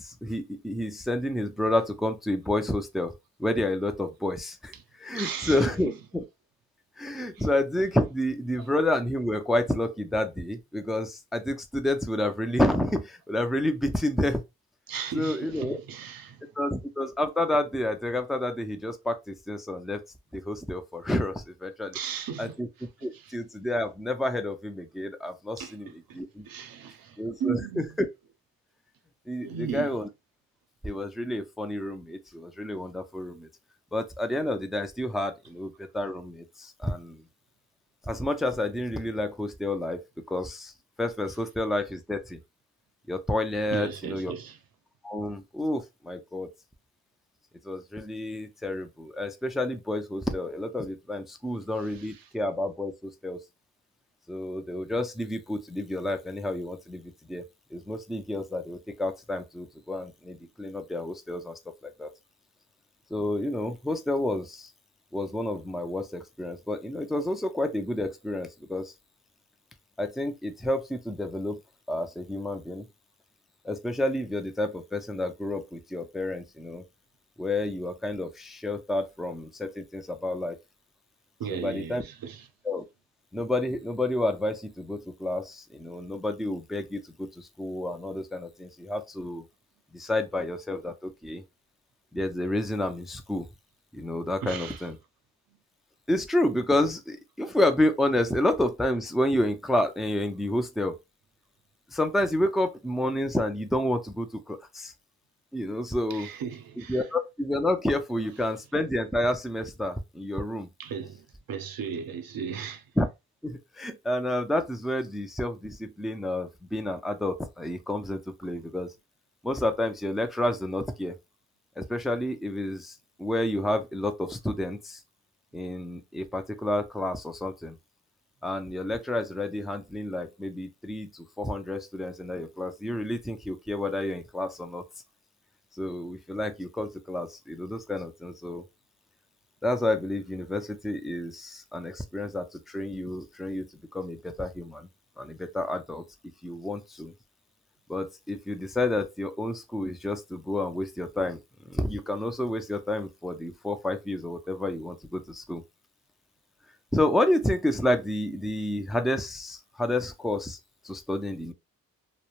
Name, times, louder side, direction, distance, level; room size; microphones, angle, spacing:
voice 1, 0.0-6.2 7.0-14.4 15.1-15.8 16.6-20.0 20.3-22.0 22.4-22.7 23.0-26.5 27.2-28.1 29.3-30.1 30.8-33.5 33.9-37.2 38.0-42.4 43.1-44.3 45.0-46.5 47.6-53.4 54.3-57.5 57.7-62.1 63.1-64.7 65.1-68.9 70.0-71.6 71.9-72.9 73.6-76.9 77.4-80.6 81.5-82.0 82.6-82.8 83.3-89.5 89.9-91.4 92.1-93.5 93.9-95.0 96.1-101.0 101.9-104.9 105.5-106.3 106.8-110.7 113.0-113.1 113.4-118.9 119.4-121.2 121.8-125.0 125.5-127.8 128.4-134.8 135.7-138.6 139.6-144.9 145.2-147.1 147.9-151.4 151.7-155.6 156.9-160.6 160.8-161.5, left 1 dB, ahead, 0.3 m, -30 dB
voice 2, 5.1-5.9 14.9-16.5 21.9-22.6 23.2-23.3 25.6-25.7 26.1-26.2 26.5-27.9 29.4-30.0 43.7-44.6 81.4-82.4 94.4-94.8 106.1-107.0 110.8-112.8, right 7 dB, 70° right, 0.6 m, -35 dB
2.2 x 2.1 x 2.9 m
cardioid pair, 45°, 37 cm